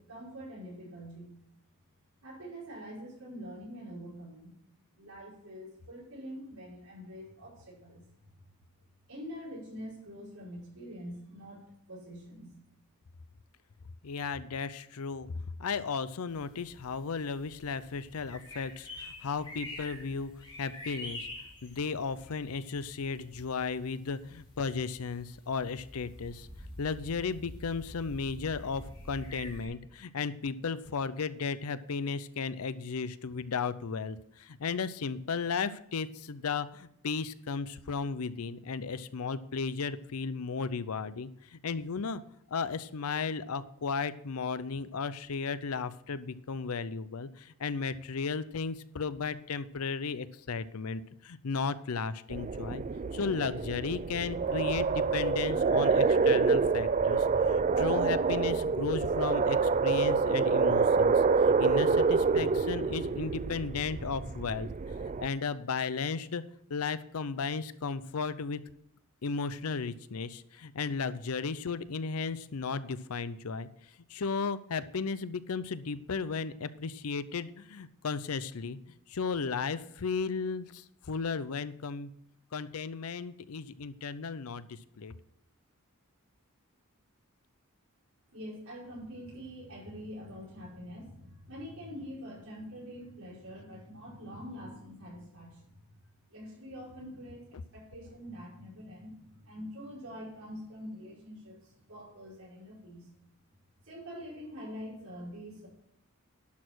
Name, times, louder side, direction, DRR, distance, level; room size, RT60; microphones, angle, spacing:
voice 1, 0.1-1.3 2.2-4.5 5.0-8.3 9.1-11.6 11.9-12.5 88.3-95.8 96.3-103.1 103.8-105.7, equal, 70° right, -6 dB, 5.5 m, -45 dB
voice 2, 14.0-15.3 15.6-20.3 20.6-26.5 26.8-42.2 42.5-52.8 53.1-64.7 65.2-66.4 66.7-68.6 69.2-82.1 82.5-85.1, left 5 dB, 75° left, 15 dB, 0.6 m, -35 dB
sound 1, 16.3-29.7, left 1 dB, 20° left, 3.8 m, -47 dB
sound 2, 52.3-65.3, right 4 dB, 35° right, 0.4 m, -27 dB
11.5 x 6.5 x 6.1 m, 0.74 s
head